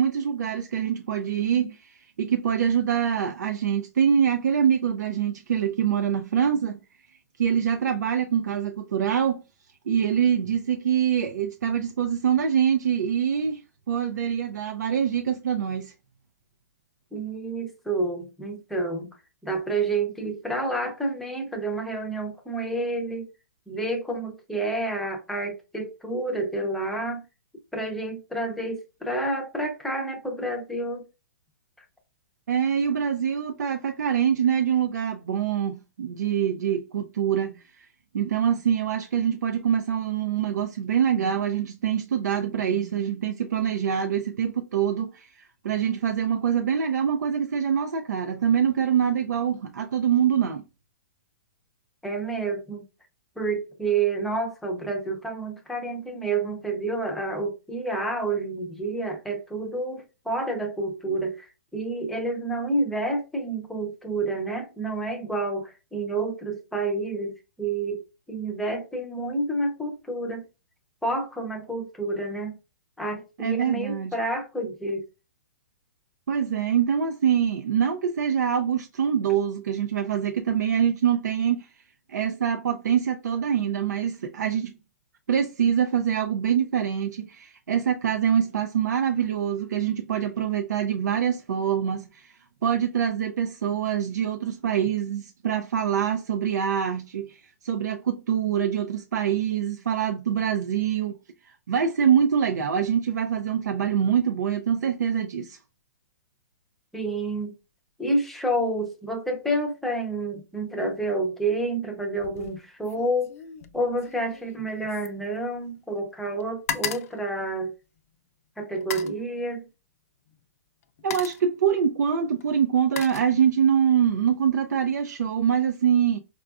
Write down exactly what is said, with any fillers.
muitos lugares que a gente pode ir e que pode ajudar a gente. Tem aquele amigo da gente que, ele, que mora na França, que ele já trabalha com casa cultural, e ele disse que estava à disposição da gente e poderia dar várias dicas para nós. Isso, então, dá pra gente ir para lá também, fazer uma reunião com ele, ver como que é a, a arquitetura de lá, para a gente trazer isso para cá, né, para o Brasil. É, e o Brasil tá, tá carente, né, de um lugar bom de, de cultura. Então, assim, eu acho que a gente pode começar um, um negócio bem legal. A gente tem estudado para isso, a gente tem se planejado esse tempo todo para a gente fazer uma coisa bem legal, uma coisa que seja a nossa cara. Também não quero nada igual a todo mundo, não. É mesmo, porque, nossa, o Brasil está muito carente mesmo. Você viu a- a- o que há hoje em dia é tudo fora da cultura. E eles não investem em cultura, né? Não é igual em outros países que investem muito na cultura, focam na cultura, né? Aqui É é meio verdade. fraco disso. Pois é, então assim, não que seja algo estrondoso que a gente vai fazer, que também a gente não tem essa potência toda ainda, mas a gente precisa fazer algo bem diferente. Essa casa é um espaço maravilhoso que a gente pode aproveitar de várias formas, pode trazer pessoas de outros países para falar sobre arte, sobre a cultura de outros países, falar do Brasil. Vai ser muito legal. A gente vai fazer um trabalho muito bom, eu tenho certeza disso. Sim. E shows? Você pensa em, em trazer alguém para fazer algum show? Ou você acha melhor não colocar ou- outra categoria? Eu acho que por enquanto, por enquanto, a gente não, não contrataria show, mas assim,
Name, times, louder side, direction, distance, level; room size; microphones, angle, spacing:
voice 1, 0.0-6.8 7.4-9.4 9.9-13.6 13.9-15.9 32.5-37.9 38.1-50.6 73.4-74.1 76.3-81.7 82.1-84.7 85.3-92.3 92.6-101.2 101.7-105.6 121.0-126.2, right 8 dB, 85° right, 0.4 m, -24 dB
voice 2, 17.1-19.1 19.4-23.3 23.7-27.2 27.7-31.1 52.0-52.8 53.4-68.0 68.3-70.4 71.0-72.6 73.0-75.0 106.9-107.5 108.0-113.3 113.7-117.7 118.6-119.7, right 2 dB, ahead, 0.6 m, -29 dB
sound 1, 112.2-112.6 112.8-116.0 116.2-118.1 118.7-119.2 120.3-120.4 120.8-121.5 122.4-123.8 124.2-124.5, left 7 dB, 55° left, 0.4 m, -37 dB
4.8 x 2.3 x 2.3 m
hypercardioid pair, 150°, 9 cm